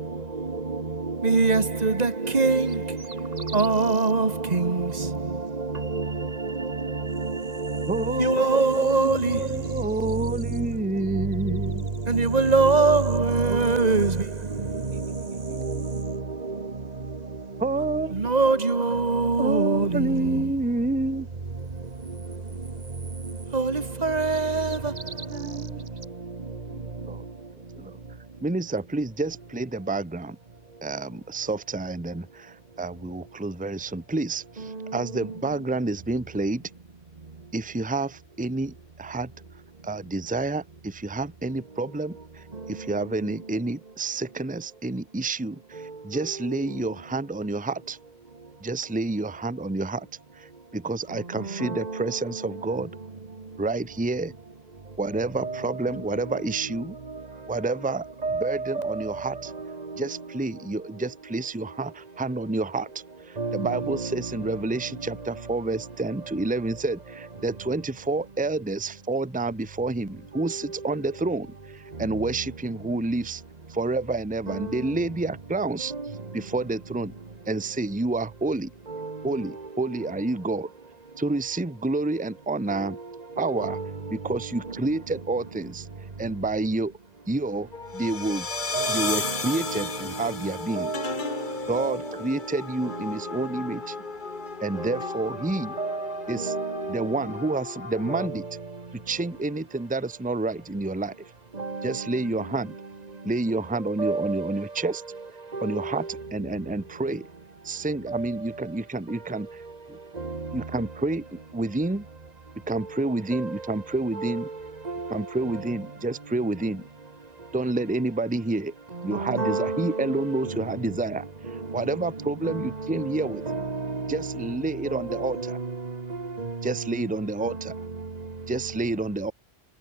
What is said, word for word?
Yes to the King of Kings. You are holy, holy, and you will always be. Lord, you are holy, holy forever. Minister, please just play the background um, softer, and then uh, we will close very soon. Please, as the background is being played, if you have any heart uh, desire, if you have any problem, if you have any any sickness, any issue, just lay your hand on your heart. Just lay your hand on your heart, because I can feel the presence of God right here. Whatever problem, whatever issue, whatever burden on your heart, just play your, just place your ha- hand on your heart. The Bible says in Revelation chapter four, verse ten to eleven, it said, the twenty-four elders fall down before him who sits on the throne and worship him who lives forever and ever. And they lay their crowns before the throne and say, you are holy, holy, holy are you, God, to receive glory and honor, power, because you created all things, and by your your they will they were created and have their being. God created you in his own image, and therefore he is the one who has the mandate to change anything that is not right in your life. Just lay your hand, lay your hand on your on your on your chest, on your heart, and and and pray. Sing. I mean, you can you can you can you can pray within. You can pray within. You can pray within. You can pray within. Just pray within. Don't let anybody hear your heart desire. He alone knows your heart desire. Whatever problem you came here with, just lay it on the altar. Just lay it on the altar. Just lay it on the altar.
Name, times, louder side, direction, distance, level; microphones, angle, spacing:
voice 1, 1.2-2.7 3.5-4.9 5.9-6.0 8.2-9.3 12.1-14.1 18.2-20.1 23.5-24.8 58.2-58.5 88.7-88.8 96.5-96.6 104.0-104.2 119.4-119.7, right 4 dB, 40° right, 1.6 m, -22 dB
voice 2, 7.9-11.9 17.6-18.1 19.4-21.3 26.7-26.8 27.1-27.2 27.8-28.0 28.4-30.4 30.8-36.6 37.5-39.3 39.8-48.0 48.6-50.1 50.3-53.0 53.6-54.3 55.0-57.0 57.5-58.0 58.3-59.5 60.0-62.9 63.3-73.4 73.7-75.9 76.3-77.1 77.5-78.7 79.2-80.7 81.2-83.0 83.4-83.8 84.1-85.9 86.2-86.9 87.3-87.7 87.9-88.5 88.9-90.9 91.7-94.0 94.6-95.7 96.3-96.5 96.9-98.5 99.1-101.1 101.8-102.7 103.2-105.0 105.6-107.2 107.6-109.6 109.9-110.0 110.5-111.2 111.5-112.0 112.7-114.5 115.1-116.8 117.5-118.7 119.0-123.4 124.1-125.6 126.6-127.8 128.5-129.3, right 2 dB, 10° right, 0.9 m, -29 dB
voice 3, 13.5-13.9 14.4-15.8 25.3-25.8, right 9 dB, 75° right, 1.1 m, -39 dB
sound 1, 87.7-98.3, left 4 dB, 50° left, 1.7 m, -34 dB
omnidirectional pair, 1.1 m